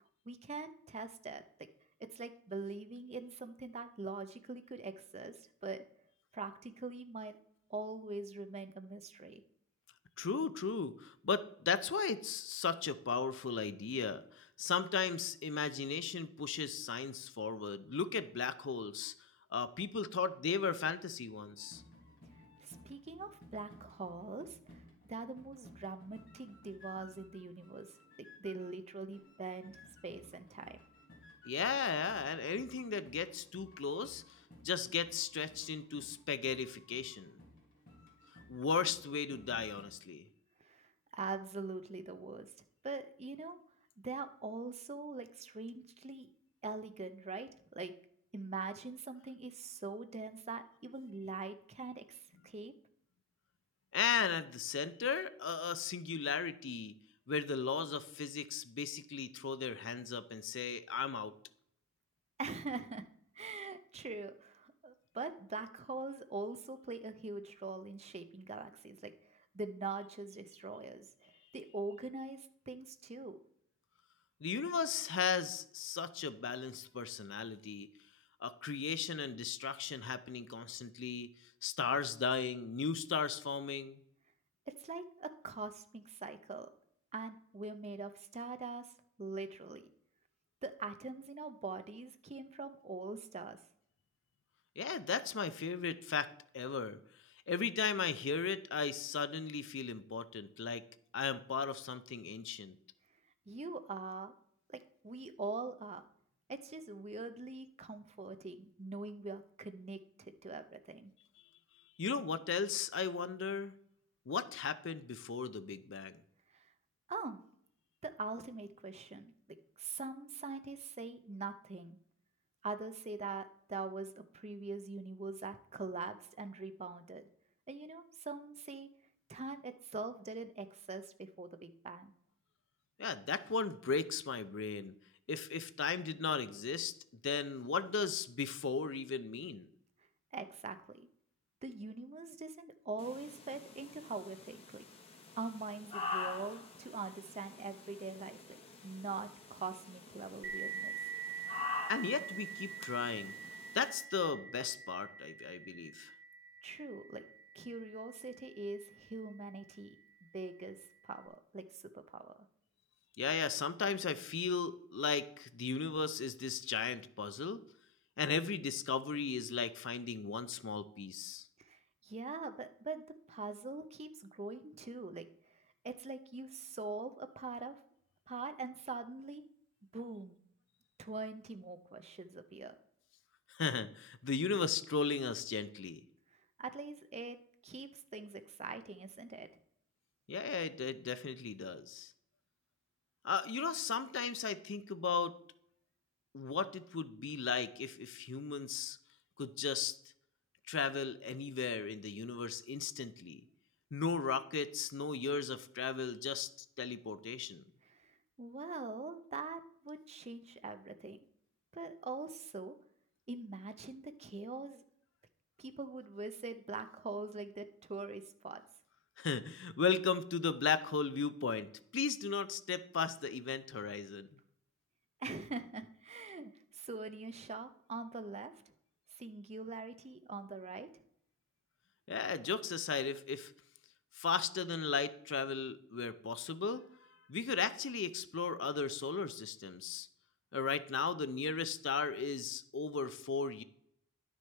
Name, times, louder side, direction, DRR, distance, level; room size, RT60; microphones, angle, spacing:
voice 1, 0.3-1.4 2.1-5.8 6.3-7.3 7.7-9.4 22.6-24.8 25.1-27.9 28.4-30.8 40.6-42.5 42.8-43.6 44.0-46.3 46.6-47.9 48.3-52.7 62.4-63.1 63.3-73.4 84.8-86.7 87.1-88.9 89.2-89.8 90.6-93.6 103.5-104.3 104.7-106.0 106.5-111.1 116.5-116.7 117.1-117.4 118.0-119.3 119.8-122.0 122.6-127.3 127.7-128.9 129.3-132.1 140.3-141.1 141.6-144.8 145.4-148.6 148.8-151.0 156.6-157.2 157.5-160.0 160.3-160.8 161.0-162.3 171.6-173.0 173.3-175.2 175.8-177.8 178.3-179.4 179.9-180.4 181.0-182.7 186.6-187.4 187.6-189.5 207.8-211.2 211.7-212.7 213.3-214.8 215.6-218.6 225.2-228.5 229.1-230.9, right 3 dB, 30° right, 11 dB, 0.6 m, -43 dB
voice 2, 10.2-19.1 19.5-21.8 31.4-34.2 34.6-37.4 38.5-40.2 53.9-56.9 57.3-61.3 74.4-77.9 78.4-81.3 81.6-84.0 94.8-96.3 96.5-97.0 97.5-100.8 101.1-102.8 112.0-113.7 114.3-116.1 133.0-134.9 135.3-136.9 137.2-139.7 151.9-153.3 153.7-156.1 163.2-167.6 168.2-171.5 183.5-186.0 190.3-192.1 193.2-195.3 196.3-199.0 199.4-200.0 200.7-203.4 203.9-206.5 206.8-207.6 219.2-221.7 221.9-224.3 232.1-233.5 234.1-236.8 237.3-240.1 240.5-243.6, left 5 dB, 60° left, 14 dB, 0.5 m, -36 dB
sound 1, 21.3-28.9 29.1-39.8, left 1 dB, 45° left, 3.2 m, -59 dB
sound 2, 143.0-153.9, left 4 dB, 30° left, 1.0 m, -46 dB
sound 3, 150.4-159.7, right 7 dB, 70° right, 1.3 m, -46 dB
11.0 x 6.3 x 4.4 m, 0.68 s
head